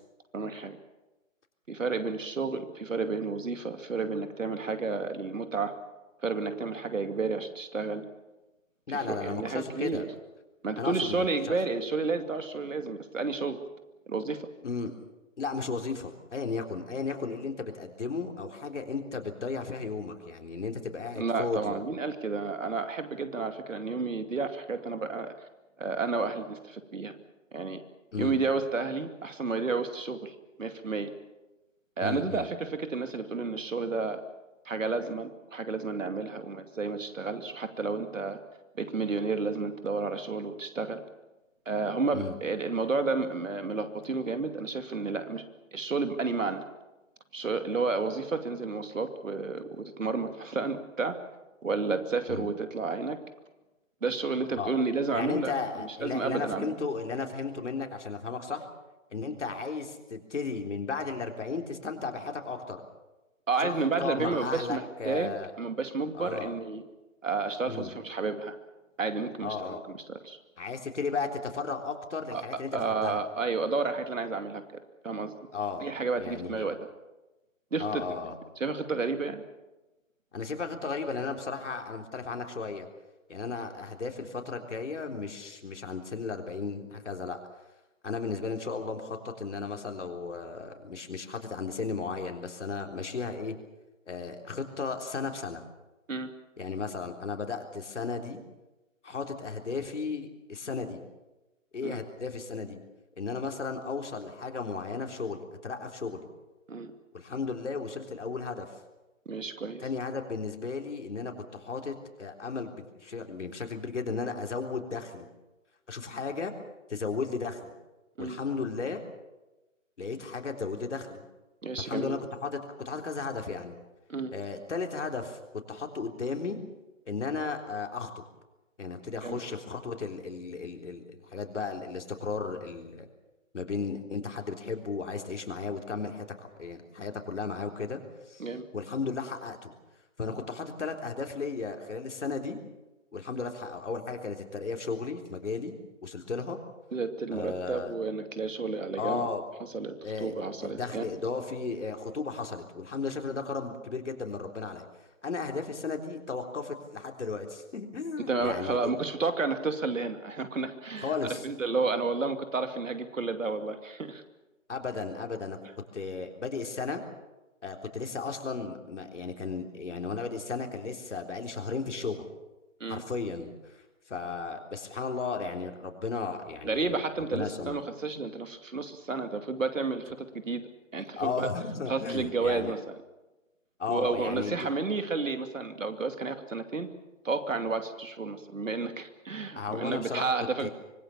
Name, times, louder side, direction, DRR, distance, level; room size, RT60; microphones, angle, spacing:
voice 1, 0.3-0.8 1.7-5.7 6.2-8.0 9.0-10.1 10.6-13.6 14.1-14.5 21.2-25.3 25.8-27.1 27.5-27.8 28.2-31.1 32.0-34.2 34.6-38.4 38.8-41.0 41.7-45.4 45.7-46.6 47.3-51.2 51.6-53.2 54.0-56.8 63.5-66.8 67.2-68.6 69.0-70.4 72.3-72.4 72.7-75.3 75.8-76.8 77.7-78.0 78.6-79.4 96.1-96.3 101.8-102.0 106.7-106.9 109.3-109.8 118.2-118.4 121.6-122.2 124.1-124.3 129.2-129.4 138.4-138.7 146.9-149.3 149.7-151.0 158.3-161.1 161.4-164.2 172.8-173.0 176.6-180.6 180.9-181.5 181.9-183.0 183.9-186.9 187.2-190.7, right 4 dB, 70° right, 8 dB, 2.6 m, -31 dB
voice 2, 8.9-10.0 10.8-11.6 14.6-14.9 15.4-21.8 28.1-28.4 32.0-32.5 42.1-42.3 52.3-52.5 54.5-54.7 55.1-58.7 59.1-62.8 63.6-65.5 66.2-66.5 67.7-67.9 69.4-69.8 70.6-73.1 75.5-75.9 76.2-76.7 77.8-78.4 80.3-82.9 83.3-87.4 88.0-93.6 94.1-95.6 96.6-98.4 99.0-101.0 101.7-102.8 103.2-106.3 107.1-108.7 109.8-115.3 115.9-116.5 116.9-117.7 118.2-119.0 120.0-121.2 121.8-122.6 122.9-123.7 124.3-125.4 125.7-126.6 127.1-128.2 128.8-133.1 133.5-138.0 138.3-138.5 138.7-139.7 140.2-142.6 143.1-145.8 146.0-146.6 147.3-147.9 149.0-149.4 149.7-154.9 155.2-158.9 161.0-161.5 164.7-165.6 165.9-167.0 167.6-172.3 172.9-176.9 177.3-177.8 181.2-182.7 183.8-184.5 189.5-190.3 190.6-190.7, left 4 dB, 60° left, 3 dB, 3.7 m, -35 dB
25.5 x 20.0 x 7.2 m, 1.1 s
figure-of-eight pair, 145°, 39 cm